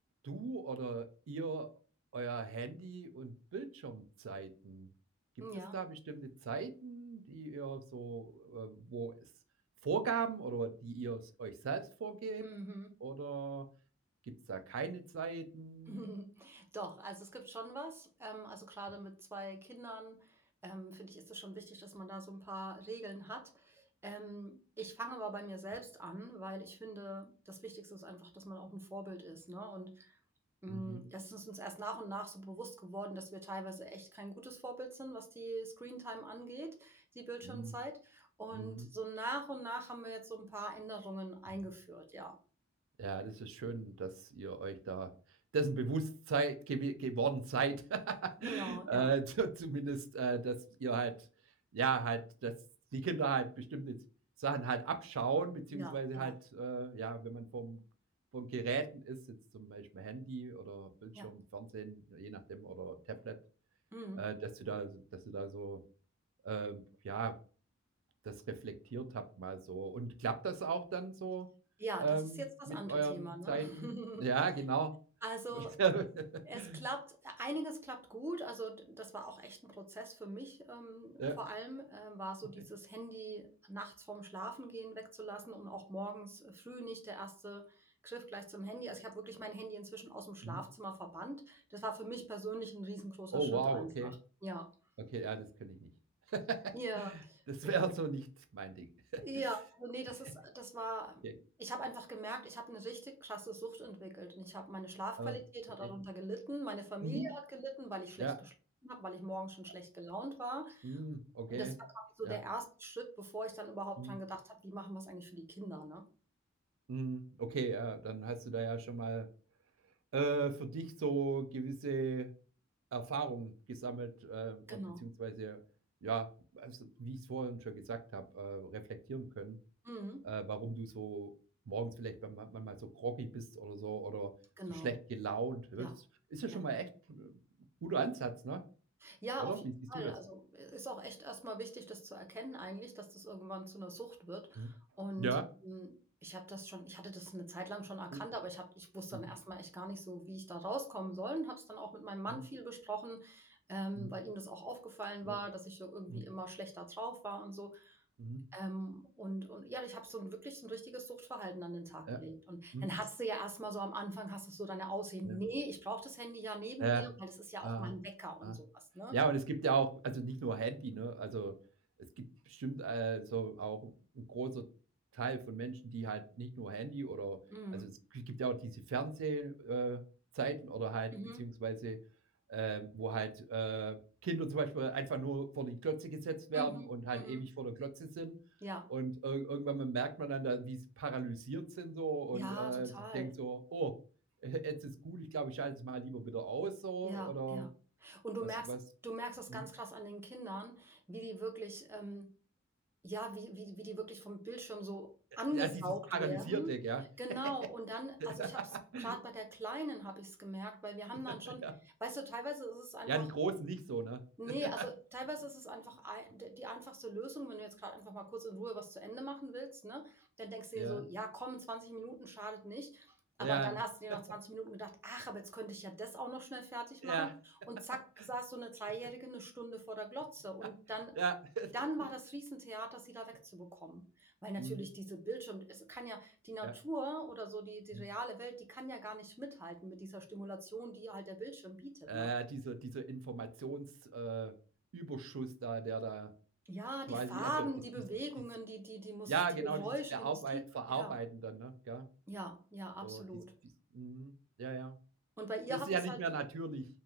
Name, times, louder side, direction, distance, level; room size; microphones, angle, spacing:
voice 1, 0.2-1.7 2.1-4.9 5.7-9.2 9.8-12.4 13.0-13.7 14.5-16.0 30.7-31.0 37.4-37.7 38.5-38.9 43.0-45.1 45.5-51.2 51.7-52.6 52.9-54.0 54.4-57.8 58.3-63.4 64.2-65.8 66.4-67.4 68.2-71.5 72.0-73.9 74.2-74.9 75.5-76.8 81.2-81.4 90.4-90.6 93.3-94.1 95.1-95.9 96.3-97.2 97.5-98.3 98.5-99.2 101.2-101.3 105.2-105.3 105.8-105.9 107.0-107.3 108.2-108.4 110.8-111.7 112.2-112.4 114.0-114.1 116.9-119.3 120.1-122.3 122.9-125.6 126.0-128.8 129.1-129.6 130.2-131.3 131.7-134.3 134.8-135.9 136.3-137.3 137.8-138.6 139.4-139.6 139.9-140.1 144.6-144.7 145.2-145.4 148.1-148.2 152.3-152.4 154.0-154.1 155.3-155.4 156.1-156.2 158.2-158.4 162.1-162.2 162.7-162.9 165.2-165.4 166.8-167.0 167.6-167.9 168.4-168.6 169.1-171.5 172.5-174.6 175.1-177.4 177.7-180.0 180.3-181.1 181.4-182.0 182.5-188.4 188.9-193.9 194.4-197.7 198.7-198.8 199.5-199.6 205.5-205.8 206.1-207.0 208.2-208.6 208.9-209.2 211.5-211.7 213.1-214.2 214.6-214.8 220.7-221.0 223.4-223.8 227.0-227.3 231.2-231.7 234.6-234.8 236.6-236.7 237.9-238.0 242.1-244.5 244.9-246.3 247.1-247.7 249.3-252.1 253.0-253.2 253.9-254.3 254.6-255.0 255.7-256.9, right 5 dB, 85° right, 0.4 m, -37 dB
voice 2, 5.4-5.8 12.4-12.9 15.9-20.3 20.6-30.2 30.6-42.4 48.4-49.1 55.7-56.3 61.1-61.3 63.9-64.2 71.8-74.3 75.2-75.8 76.5-94.1 94.4-94.7 96.7-97.4 99.2-108.5 108.8-111.0 111.5-116.0 124.7-125.0 129.8-130.2 134.6-134.9 135.8-135.9 136.5-136.6 139.0-139.6 139.9-145.4 145.6-158.0 158.5-169.2 177.5-177.9 181.1-181.4 186.5-187.5 188.6-188.9 192.3-193.3 197.0-197.7 198.0-198.7 199.0-202.3 203.0-206.7 207.2-208.6 209.0-211.7 212.0-213.3 214.4-227.3 227.7-231.2 231.7-242.3 246.7-249.3 249.6-250.6 250.9-251.1 252.3-253.5 255.4-256.2, right 2 dB, 10° right, 0.4 m, -43 dB
2.7 x 2.4 x 3.0 m
head